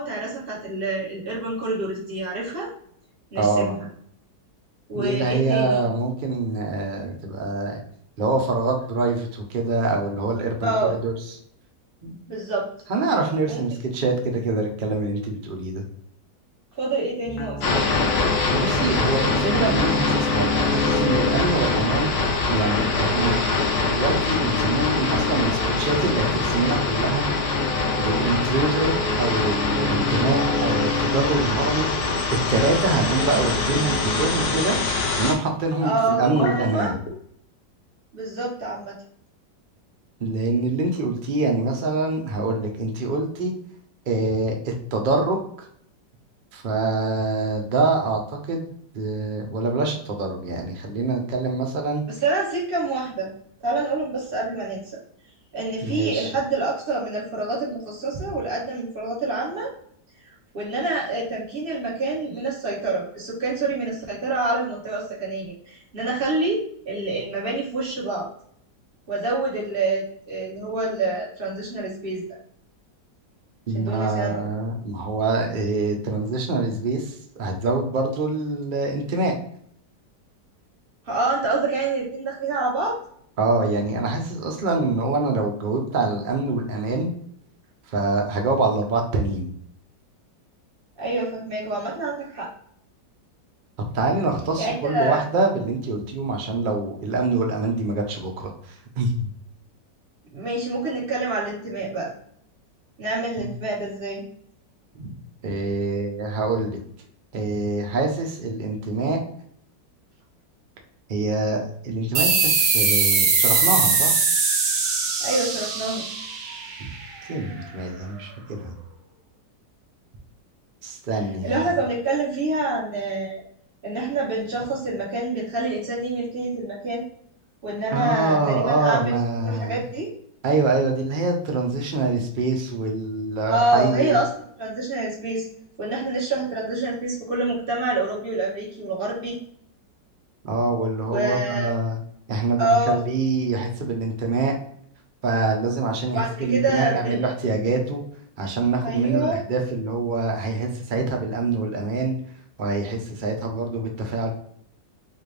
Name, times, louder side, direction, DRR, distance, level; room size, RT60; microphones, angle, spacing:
voice 1, 0.0-2.7 3.3-3.9 4.9-5.8 10.6-11.0 12.3-12.7 13.5-13.6 16.7-17.9 35.8-36.9 38.1-39.0 52.1-53.3 53.6-55.0 55.5-59.7 60.5-68.3 69.1-72.4 73.7-74.5 81.1-83.0 91.0-92.5 94.6-95.2 100.3-102.1 103.0-104.2 115.2-116.1 121.4-123.4 123.8-127.0 127.6-129.1 129.4-130.1 133.5-134.3 134.6-135.5 135.8-139.4 141.1-141.7 142.6-143.1 146.1-147.2 148.8-149.4, right 2 dB, 30° right, -5 dB, 1.5 m, -26 dB
voice 2, 3.4-3.7 4.9-7.8 8.2-11.1 12.0-12.1 12.9-15.8 18.2-22.1 22.5-23.4 23.8-27.2 28.0-31.9 32.5-36.9 40.2-43.5 44.1-45.7 46.5-52.0 55.8-56.3 73.7-79.3 83.4-87.1 87.9-89.5 93.8-99.3 103.4-103.5 104.9-105.1 105.4-106.8 107.3-109.2 111.1-114.2 116.8-116.9 117.3-118.7 120.8-121.6 127.9-129.8 130.4-134.2 140.4-142.0 142.3-144.5 145.2-148.0 148.4-152.2 152.6-154.3, right 3 dB, 65° right, 2 dB, 0.5 m, -25 dB
sound 1, 17.2-35.1 36.2-36.7 37.1-37.2, left 2 dB, 60° left, 1.2 m, -29 dB
sound 2, 17.6-35.3, left 3 dB, 80° left, 0.5 m, -24 dB
sound 3, 112.1-117.3, right 5 dB, 80° right, 1.5 m, -21 dB
4.2 x 2.4 x 3.2 m, 0.65 s
omnidirectional pair, 2.0 m